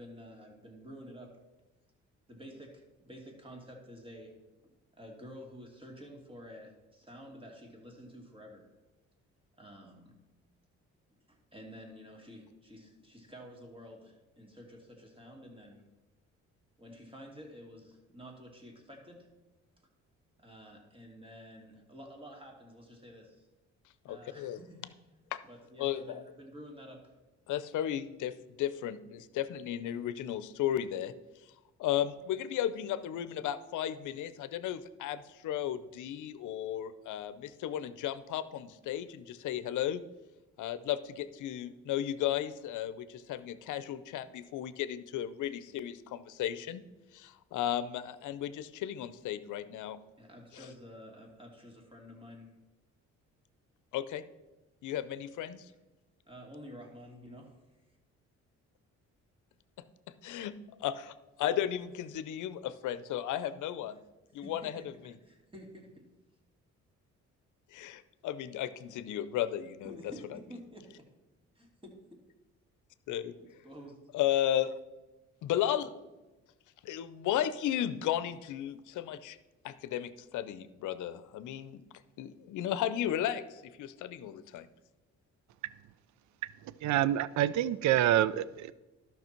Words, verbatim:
Been, uh, I've been brewing it up. The basic basic concept is a, a girl who is searching for a sound that she could listen to forever. Um, and then, you know, she, she, she scours the world in search of such a sound, and then when she finds it, it was not what she expected. Uh, and then a lot, a lot happens, let's just say this. Okay. Uh, but yeah, well, I've been brewing that up. That's very dif- different. It's definitely an original story there. Um, we're going to be opening up the room in about five minutes. I don't know if Abstra or D or uh, Mister want to jump up on stage and just say hello. Uh, I'd love to get to know you guys. Uh, we're just having a casual chat before we get into a really serious conversation. Um, and we're just chilling on stage right now. Yeah, Abstra's a, Abstra's a friend of mine. Okay. You have many friends? Uh, only Rahman, you know. uh, I don't even consider you a friend, so I have no one. You're one ahead of me. I mean, I consider you a brother, you know, that's what I mean. So, uh, Bilal, why have you gone into so much academic study, brother? I mean, you know, how do you relax if you're studying all the time? Yeah, I think uh,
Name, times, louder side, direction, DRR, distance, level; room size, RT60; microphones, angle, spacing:
voice 1, 0.0-1.3 2.3-4.4 4.9-8.7 9.6-10.2 11.3-15.8 16.8-19.3 20.4-23.5 24.1-24.8 25.4-27.1 50.2-52.5 56.3-57.5 64.4-64.9 65.2-66.0 69.8-71.1 71.5-72.2 73.3-74.0, equal, 15° right, 1 dB, 2.6 m, -50 dB
voice 2, 24.0-24.6 25.3-25.4 25.8-26.2 27.5-31.1 31.8-40.0 40.6-46.8 47.1-50.0 50.5-50.7 53.9-54.2 54.8-55.7 60.2-60.5 60.8-64.0 64.3-65.1 67.7-70.0 73.1-73.3 74.1-74.8 75.4-75.9 76.8-79.4 79.6-81.8 82.2-84.7, left 11 dB, 80° left, 14 dB, 0.7 m, -34 dB
voice 3, 86.8-88.7, right 12 dB, 70° right, 17 dB, 0.5 m, -27 dB
12.5 x 6.0 x 4.5 m, 1.1 s
cardioid pair, 90°, 30 cm